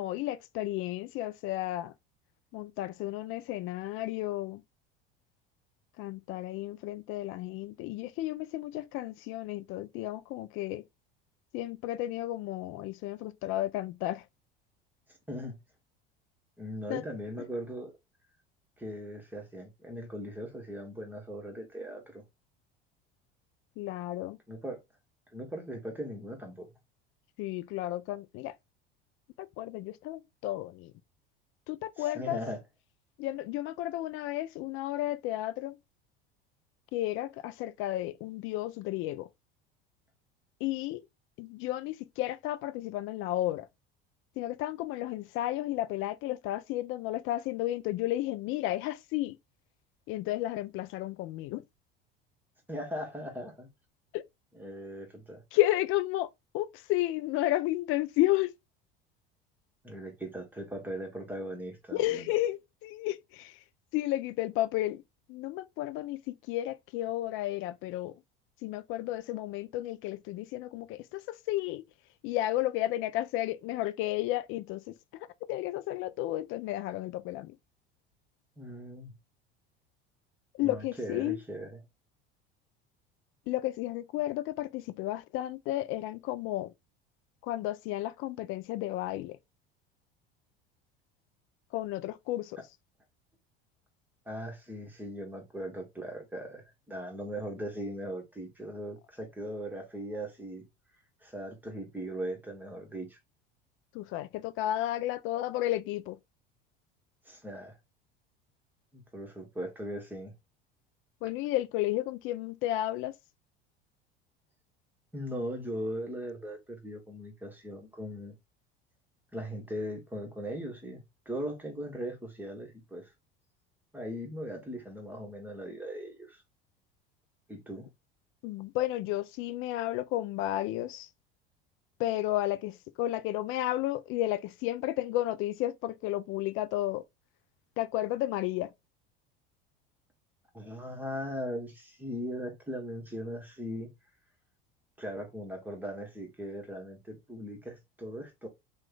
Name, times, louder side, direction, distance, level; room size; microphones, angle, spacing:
voice 1, 0.0-1.9 2.5-4.6 6.0-10.8 11.5-14.2 16.9-17.0 23.8-24.4 27.4-28.5 29.4-30.9 31.7-32.4 33.2-35.8 36.9-39.3 40.6-41.0 41.4-43.7 44.4-49.4 50.1-51.6 54.1-54.2 55.5-58.5 61.9-63.6 63.9-65.0 65.3-68.1 68.6-71.8 72.2-77.6 80.6-81.4 83.5-86.7 87.4-89.4 91.7-92.6 103.9-106.2 111.2-113.2 128.4-131.1 132.0-137.0 137.8-138.7, left 15 dB, 45° left, 0.4 m, -32 dB
voice 2, 15.3-15.6 16.6-17.9 18.8-22.2 24.5-24.8 25.3-26.7 32.0-32.6 52.7-53.7 54.5-55.4 59.8-62.3 78.6-79.1 80.6-81.8 94.3-100.6 101.2-103.2 107.2-107.8 108.9-110.3 115.1-118.3 119.3-123.1 123.9-126.4 127.5-127.9 140.5-143.9 145.0-148.5, equal, 5° right, 1.3 m, -39 dB
3.0 x 2.4 x 3.7 m
hypercardioid pair, 70°, 29 cm